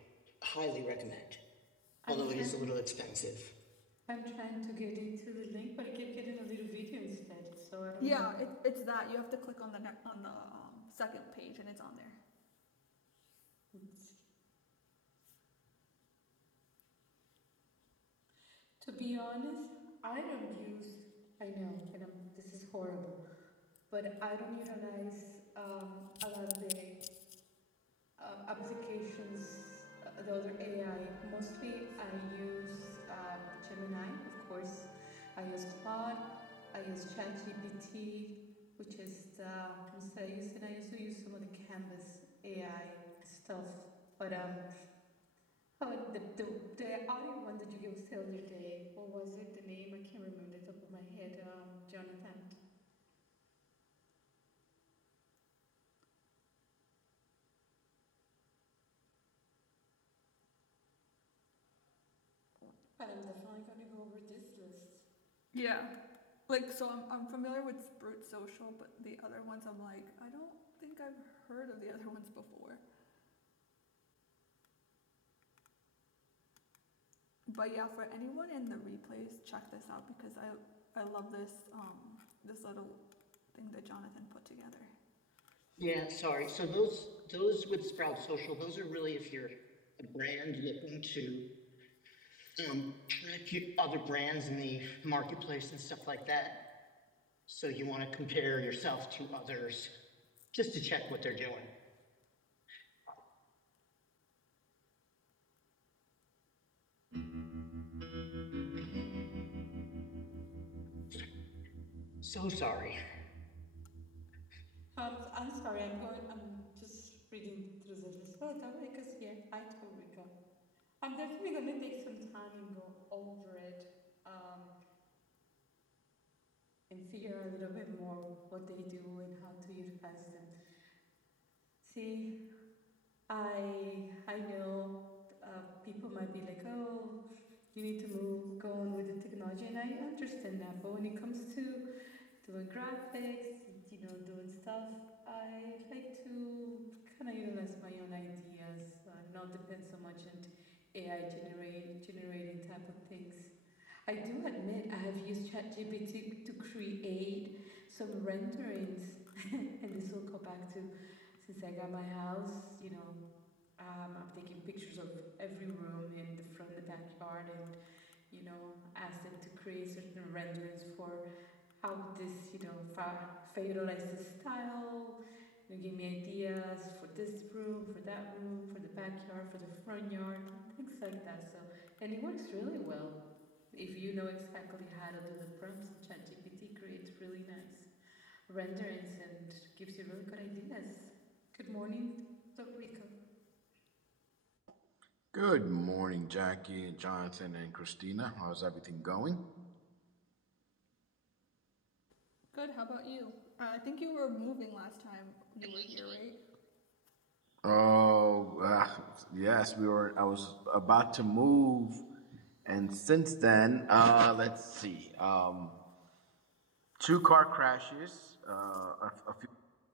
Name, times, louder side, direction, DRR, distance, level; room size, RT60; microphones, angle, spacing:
voice 1, 0.4-1.4 2.1-3.5 85.8-89.5 90.0-91.4 92.0-96.6 97.5-99.9 100.5-101.7 102.7-103.1 111.1-111.3 112.2-113.3 114.5-114.6, left 1 dB, 45° left, 3 dB, 1.1 m, -39 dB
voice 2, 2.0-2.6 4.1-8.2 10.1-10.2 13.7-13.8 18.4-19.7 20.0-21.0 21.4-23.5 23.9-27.0 28.2-36.2 36.7-38.3 38.8-42.2 42.4-43.8 44.2-44.8 45.8-52.5 63.0-64.8 115.0-120.3 121.0-123.8 124.2-124.7 126.9-130.9 131.9-132.6 133.3-134.9 135.4-137.4 137.7-145.0 145.3-153.5 153.8-163.2 163.8-171.5 171.8-183.2 183.7-187.7 188.0-191.1 191.6-192.1 192.6-193.1, left 1 dB, 15° right, -4 dB, 2.5 m, -46 dB
voice 3, 8.0-12.2 62.6-62.7 65.5-66.0 66.5-70.5 70.8-72.8 77.5-80.6 80.9-83.0 83.5-84.9 202.5-206.4, left 4 dB, 80° left, 9 dB, 0.8 m, -43 dB
sound 1, 28.5-37.8, left 2 dB, 15° left, 4.3 m, -54 dB
sound 2, 107.1-117.2, right 1 dB, 60° right, 1.3 m, -47 dB
voice 4, 195.3-199.4 205.6-206.2 207.6-211.9 212.7-215.7 217.0-219.5, right 5 dB, 85° right, 11 dB, 0.5 m, -30 dB
13.5 x 9.3 x 9.3 m, 1.5 s
head